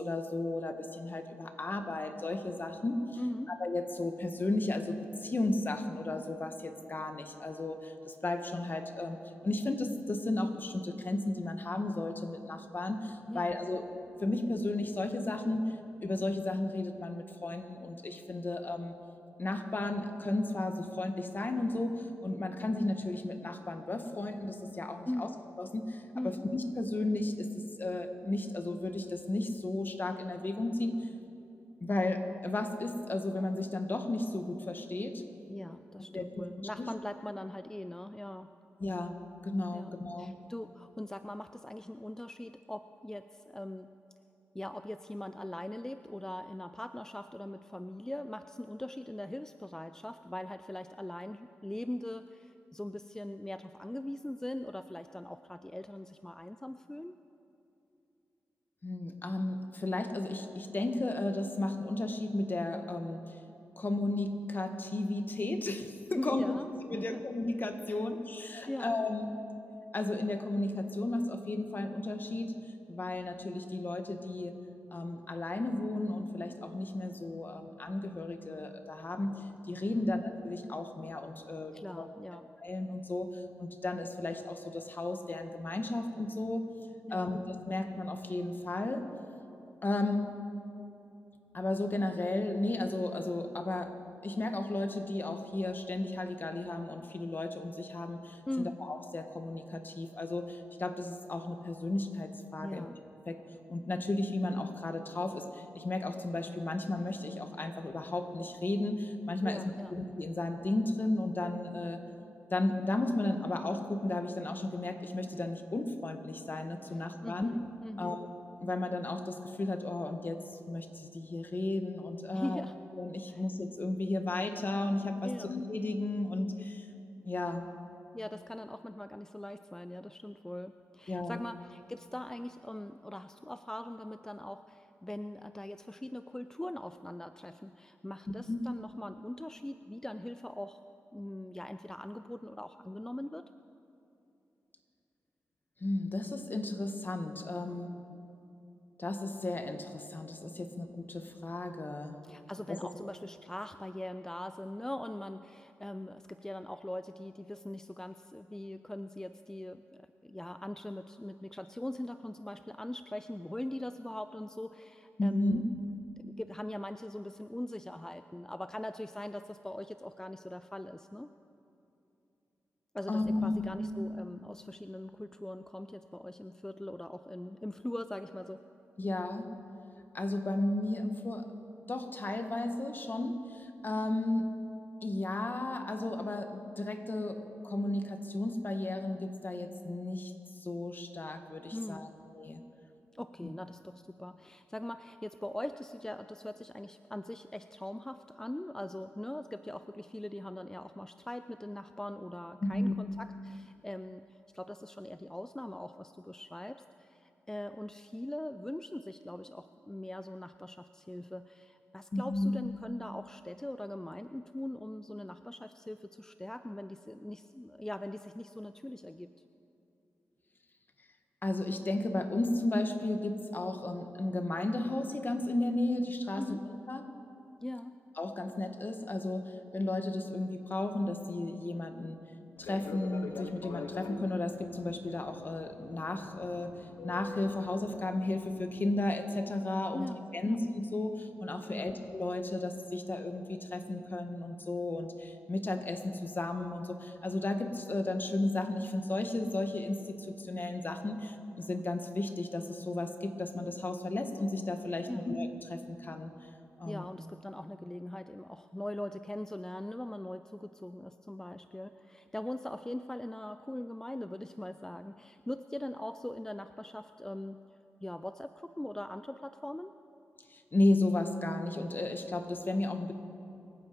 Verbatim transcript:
oder so oder ein bisschen halt über Arbeit, solche Sachen. Mhm. Aber jetzt so persönliche, also Beziehungssachen oder sowas jetzt gar nicht. Also das bleibt schon halt, ähm, und ich finde, das, das sind auch bestimmte Grenzen, die man haben sollte mit Nachbarn, ja. weil also für mich persönlich solche Sachen, über solche Sachen redet man mit Freunden und ich finde, ähm, Nachbarn können zwar so freundlich sein und so und man kann sich natürlich mit Nachbarn befreunden, das ist ja auch nicht ausgeschlossen, aber für mich persönlich ist es äh, nicht, also würde ich das nicht so stark in Erwägung ziehen, weil was ist, also wenn man sich dann doch nicht so gut versteht. Ja, das stimmt wohl. Nachbarn bleibt man dann halt eh, ne? Ja. Ja, genau, ja. genau. Du, und sag mal, macht es eigentlich einen Unterschied, ob jetzt ähm, Ja, ob jetzt jemand alleine lebt oder in einer Partnerschaft oder mit Familie, macht es einen Unterschied in der Hilfsbereitschaft, weil halt vielleicht Alleinlebende so ein bisschen mehr darauf angewiesen sind oder vielleicht dann auch gerade die Älteren sich mal einsam fühlen? Hm, ähm, vielleicht, also ich, ich denke, äh, das macht einen Unterschied mit der ähm, Kommunikativität, Ja, mit der Kommunikation. ja, Ähm, also in der Kommunikation macht es auf jeden Fall einen Unterschied, weil natürlich die Leute, die ähm, alleine wohnen und vielleicht auch nicht mehr so ähm, Angehörige da haben, die reden dann natürlich auch mehr und äh, klar, ja. teilen und so. Und dann ist vielleicht auch so das Haus deren Gemeinschaft und so. Ähm, das merkt man auf jeden Fall. Ähm, aber so generell, nee, also, also, aber ich merke auch Leute, die auch hier ständig Halligalli haben und viele Leute um sich haben, sind Hm. aber auch sehr kommunikativ. Also ich glaube, das ist auch eine Persönlichkeitsfrage im Ja, Endeffekt. Und natürlich, wie man auch gerade drauf ist. Ich merke auch zum Beispiel, manchmal möchte ich auch einfach überhaupt nicht reden. Manchmal ist ja, man ja. irgendwie in seinem Ding drin und dann, äh, dann, da muss man dann aber auch gucken, da habe ich dann auch schon gemerkt, ich möchte dann nicht unfreundlich sein, ne, zu Nachbarn. Mhm, mhm. Ähm, weil man dann auch das Gefühl hat, oh, und jetzt möchte sie hier reden und, äh, Ja, und ich muss jetzt irgendwie hier weiter und ich habe was zu ja. erledigen und ja, Ja, das kann dann auch manchmal gar nicht so leicht sein. Ja, das stimmt wohl. Sag ja. mal, gibt es da eigentlich, ähm, oder hast du Erfahrung damit dann auch, wenn äh, da jetzt verschiedene Kulturen aufeinandertreffen, macht das dann Mhm. nochmal einen Unterschied, wie dann Hilfe auch mm, ja entweder angeboten oder auch angenommen wird? Hm, Das ist interessant. Ähm, Das ist sehr interessant. Das ist jetzt eine gute Frage. Also wenn Das auch ist, zum Beispiel Sprachbarrieren da sind, ne? Und man, ähm, es gibt ja dann auch Leute, die, die wissen nicht so ganz, wie können sie jetzt die, äh, ja, andere mit, mit Migrationshintergrund zum Beispiel ansprechen, wollen die das überhaupt und so. Ähm, mhm. gibt, haben ja manche so ein bisschen Unsicherheiten. Aber kann natürlich sein, dass das bei euch jetzt auch gar nicht so der Fall ist, ne? Also dass ihr quasi gar nicht so Ähm, ähm, aus verschiedenen Kulturen kommt, jetzt bei euch im Viertel oder auch in, im Flur, sage ich mal so. Ja, also bei mir im Flur doch teilweise schon. Ähm, ja, also aber direkte Kommunikationsbarrieren gibt es da jetzt nicht so stark, würde ich Hm. sagen. Nee. Okay, na das ist doch super. Sag mal, jetzt bei euch, das sieht ja, das hört sich eigentlich an sich echt traumhaft an. Also, ne, es gibt ja auch wirklich viele, die haben dann eher auch mal Streit mit den Nachbarn oder keinen Kontakt. Mhm. Ähm, ich glaube, das ist schon eher die Ausnahme auch, was du beschreibst. Äh, und viele wünschen sich, glaube ich, auch mehr so Nachbarschaftshilfe. Was glaubst du denn, können da auch Städte oder Gemeinden tun, um so eine Nachbarschaftshilfe zu stärken, wenn die, si- nicht, ja, wenn die sich nicht so natürlich ergibt? Also ich denke, bei uns zum Beispiel gibt es auch ähm, ein Gemeindehaus hier ganz in der Nähe, die Straße Mhm. runter, Ja. auch ganz nett ist. Also wenn Leute das irgendwie brauchen, dass sie jemanden treffen, sich mit jemandem treffen können. Oder es gibt zum Beispiel da auch äh, Nach, äh, Nachhilfe, Hausaufgabenhilfe für Kinder et cetera und Ja. Events und so. Und auch für ältere Leute, dass sie sich da irgendwie treffen können und so und Mittagessen zusammen und so. Also da gibt es äh, dann schöne Sachen. Ich finde, solche, solche institutionellen Sachen sind ganz wichtig, dass es sowas gibt, dass man das Haus verlässt und sich da vielleicht mit Mhm. Leuten treffen kann. Ja, und es Ähm, gibt dann auch eine Gelegenheit, eben auch neue Leute kennenzulernen, ne, wenn man neu zugezogen ist zum Beispiel. Da wohnst du auf jeden Fall in einer coolen Gemeinde, würde ich mal sagen. Nutzt ihr dann auch so in der Nachbarschaft ähm, ja, WhatsApp-Gruppen oder andere Plattformen? Nee, sowas gar nicht. Und äh, ich glaube, das wäre mir auch ein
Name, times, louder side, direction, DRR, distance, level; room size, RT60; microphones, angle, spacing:
voice 1, 0.0-3.2 3.5-9.2 9.4-13.9 14.2-15.8 16.0-18.9 19.4-25.3 25.6-27.5 27.8-31.1 31.8-35.2 36.1-36.3 36.8-36.9 38.8-40.3 58.8-63.3 63.8-66.5 66.9-69.4 69.9-72.5 72.9-74.5 74.9-82.0 82.6-86.6 87.1-89.0 89.8-90.3 91.5-93.9 94.2-98.4 98.8-102.9 103.3-103.4 103.7-109.6 109.9-112.0 112.5-117.5 118.0-118.3 118.6-122.6 123.0-126.9 127.2-127.7 131.1-131.4 138.3-138.6 145.8-148.0 149.0-152.2 165.2-165.6 173.1-173.8 179.0-179.4 180.1-181.5 181.9-184.5 185.0-192.1 192.3-192.6 193.4-193.5 202.6-202.9 212.1-212.5 221.4-227.0 228.2-232.2 232.6-240.1 240.3-256.3 256.8-257.1 270.5-273.1, left 2 dB, 40° left, 6 dB, 1.6 m, -34 dB
voice 2, 3.2-3.5 13.3-13.6 25.0-25.4 26.1-26.5 35.5-38.5 39.7-43.9 44.5-57.2 66.1-67.2 67.9-68.0 68.7-69.0 79.9-80.2 81.7-82.5 87.1-87.4 98.5-98.7 102.6-103.0 109.4-109.9 116.9-118.2 122.3-122.8 123.3-123.4 125.2-125.5 128.1-140.8 141.1-143.5 152.2-165.7 166.2-171.3 172.9-178.6 191.7-192.1 193.1-219.3 226.3-226.6 227.6-228.0 239.9-240.6 241.7-242.0 255.1-255.3 256.9-267.6 268.0-269.9, left 1 dB, 10° left, 10 dB, 0.4 m, -41 dB
Fixed-wing aircraft airplane, 232.6-239.0, left 3 dB, 85° left, 1.0 m, -46 dB
26.0 x 8.7 x 5.3 m, 2.8 s
cardioid pair, 55°, 5 cm